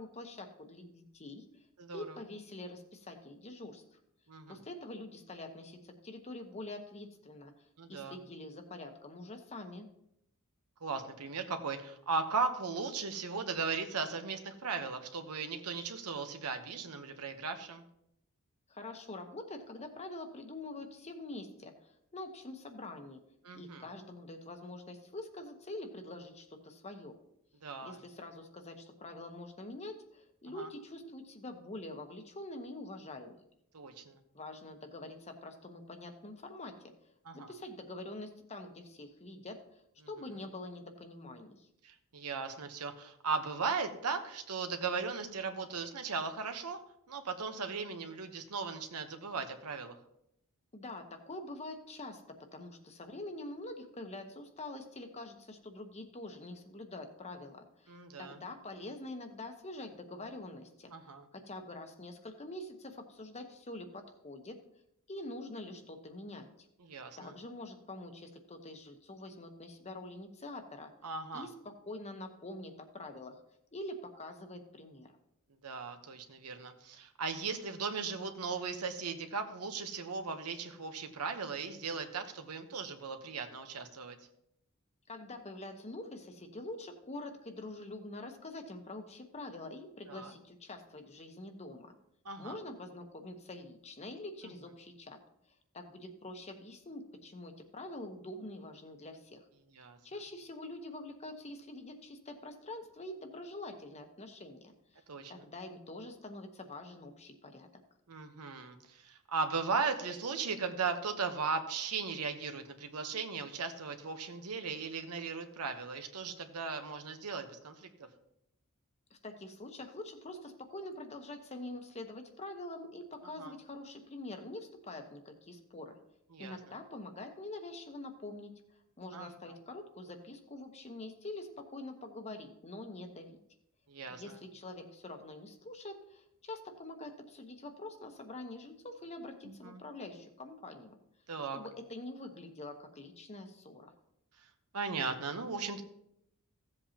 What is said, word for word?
площадку для детей и Здорово. повесили расписание дежурств. Мгм. После этого люди стали относиться к территории более ответственно Ну и да. следили за порядком уже сами. Классный пример какой. А как лучше всего договориться о совместных правилах, чтобы никто не чувствовал себя обиженным или проигравшим? Хорошо работает, когда правила придумывают все вместе на общем собрании, и Мгм. каждому дают возможность высказаться или предложить что-то свое. Да. Если сразу сказать, что правила можно менять, Ага. люди чувствуют себя более вовлеченными и уважаемыми. Точно. Важно договориться о простом и понятном формате, Ага. записать договоренности там, где все их видят, чтобы не Мгм. было недопониманий. Ясно все. А бывает так, что договоренности работают сначала хорошо, но потом со временем люди снова начинают забывать о правилах. Да, такое бывает часто, потому что со временем у многих появляется усталость или кажется, что другие тоже не соблюдают правила. Да. Тогда полезно иногда освежать договоренности, Ага. хотя бы раз в несколько месяцев обсуждать, все ли подходит и нужно ли что-то менять. Ясно. Также может помочь, если кто-то из жильцов возьмет на себя роль инициатора Ага. и спокойно напомнит о правилах или показывает пример. Да, точно, верно. А если в доме живут новые соседи, как лучше всего вовлечь их в общие правила и сделать так, чтобы им тоже было приятно участвовать? Когда появляются новые соседи, лучше коротко и дружелюбно рассказать им про общие правила и Так. пригласить участвовать в жизни дома. Ага. Можно познакомиться лично или через Мгм. общий чат. Так будет проще объяснить, почему эти правила удобны и важны для всех. Ясно. Чаще всего люди вовлекаются, если видят чистое пространство и доброжелательные отношения. Точно. Тогда им тоже становится важен общий порядок. Мгм. А бывают ли случаи, когда кто-то вообще не реагирует на приглашение участвовать в общем деле или игнорирует правила? И что же тогда можно сделать без конфликтов? В таких случаях лучше просто спокойно продолжать самим следовать правилам и Ага, показывать хороший пример, не вступая в никакие споры. ясно. Иногда помогает ненавязчиво напомнить. Можно Ага, оставить короткую записку в общем месте или спокойно поговорить, но не давить. ясно. Если человек все равно не слушает, часто помогает обсудить вопрос на собрании жильцов или обратиться в Мгм. управляющую компанию, чтобы Так, это не выглядело как личная ссора. понятно. Ну, в общем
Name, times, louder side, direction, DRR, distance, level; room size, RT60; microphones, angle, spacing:
voice 1, 0.0-1.5 1.9-4.0 4.5-7.5 7.9-9.9 18.7-23.2 23.5-27.2 27.8-33.4 34.3-36.8 37.3-41.7 50.7-60.9 61.3-64.6 65.1-66.5 67.2-70.9 71.3-73.4 73.7-75.1 85.1-91.9 92.4-95.2 95.7-99.4 100.0-105.0 105.3-107.8 119.1-126.0 126.4-128.5 129.0-133.4 134.1-140.9 141.5-143.9, left 2 dB, 30° left, 6 dB, 1.1 m, -45 dB
voice 2, 1.8-2.2 4.3-4.6 7.8-8.2 10.8-17.8 23.4-23.9 27.6-28.0 30.5-30.7 33.7-34.2 37.3-37.5 41.8-46.8 47.1-49.9 57.9-58.4 60.9-61.2 66.8-67.3 71.0-71.5 75.6-84.2 90.1-90.3 92.2-92.6 99.7-100.0 105.1-105.4 108.1-118.1 123.4-123.5 126.3-126.6 129.1-129.3 133.9-134.4 139.4-139.8 141.3-141.6 144.7-145.8, right 4 dB, 80° right, 7 dB, 1.0 m, -37 dB
15.5 x 7.9 x 2.9 m, 0.77 s
head